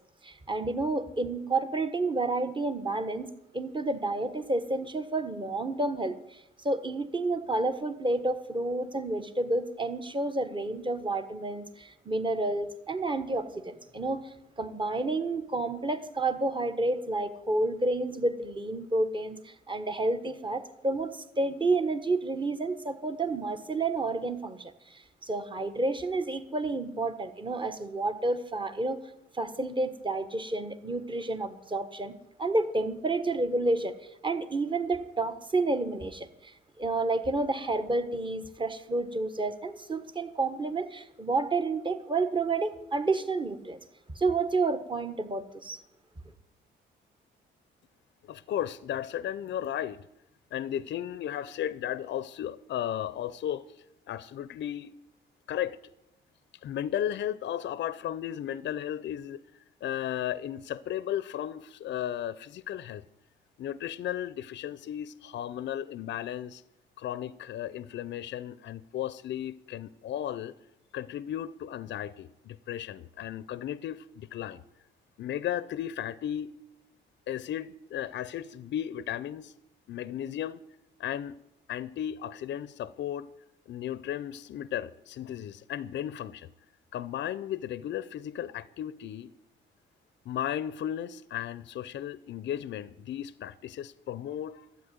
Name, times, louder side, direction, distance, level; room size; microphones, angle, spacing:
voice 1, 0.2-29.0 29.3-43.8 44.1-45.8, right 2 dB, 25° right, 1.4 m, -30 dB
voice 2, 48.2-50.1 50.5-53.7 54.1-54.9 55.5-55.8 56.6-59.4 59.8-63.0 63.6-66.6 67.0-70.5 70.9-74.6 75.2-76.5 77.3-79.5 79.9-80.6 81.0-81.4 81.7-83.3 83.7-86.5 86.9-89.3 90.3-94.7, left 11 dB, 65° left, 0.6 m, -35 dB
12.5 x 8.6 x 9.3 m
cardioid pair, 90°, 20 cm